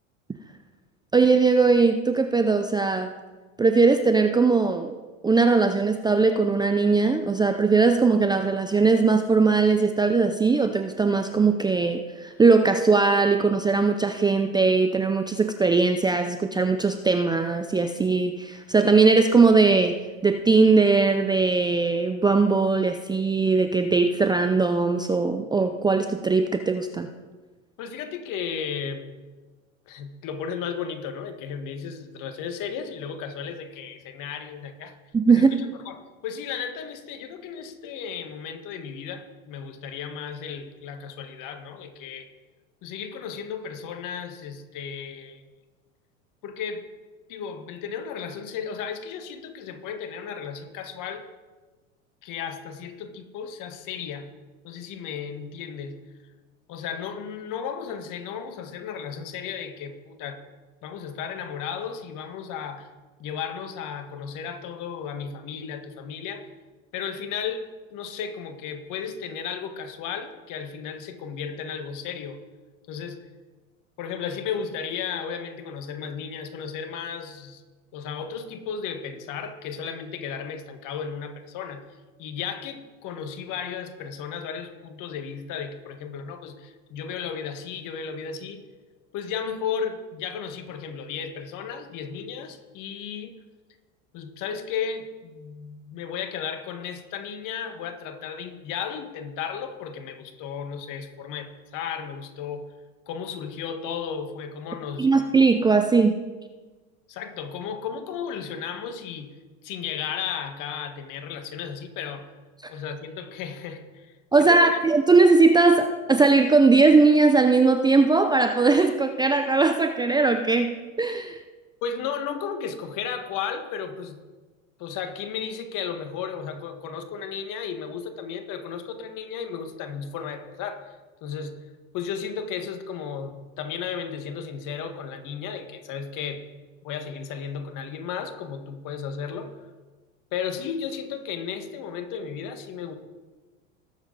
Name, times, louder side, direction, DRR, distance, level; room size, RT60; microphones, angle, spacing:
voice 1, 1.1-3.1 3.6-4.9 5.2-19.9 20.2-27.1 35.1-35.5 105.0-106.2 114.3-121.4, right 4 dB, 10° right, 7 dB, 0.5 m, -20 dB
voice 2, 27.8-29.1 29.9-35.0 35.3-42.3 42.8-45.4 46.4-46.8 47.3-51.2 52.2-54.3 54.6-56.0 56.7-60.4 60.8-62.9 63.2-66.5 66.9-72.4 72.9-73.2 74.0-77.6 77.9-81.8 82.2-88.6 89.1-93.3 94.1-102.6 103.1-105.1 107.1-109.3 109.6-112.3 112.7-114.1 114.4-114.8 121.8-124.2 124.8-130.9 131.2-131.6 131.9-136.5 136.8-139.5 140.3-143.0, left 7 dB, 50° left, 8 dB, 1.6 m, -34 dB
19.5 x 7.3 x 4.0 m, 1.3 s
hypercardioid pair, 95°, 41 cm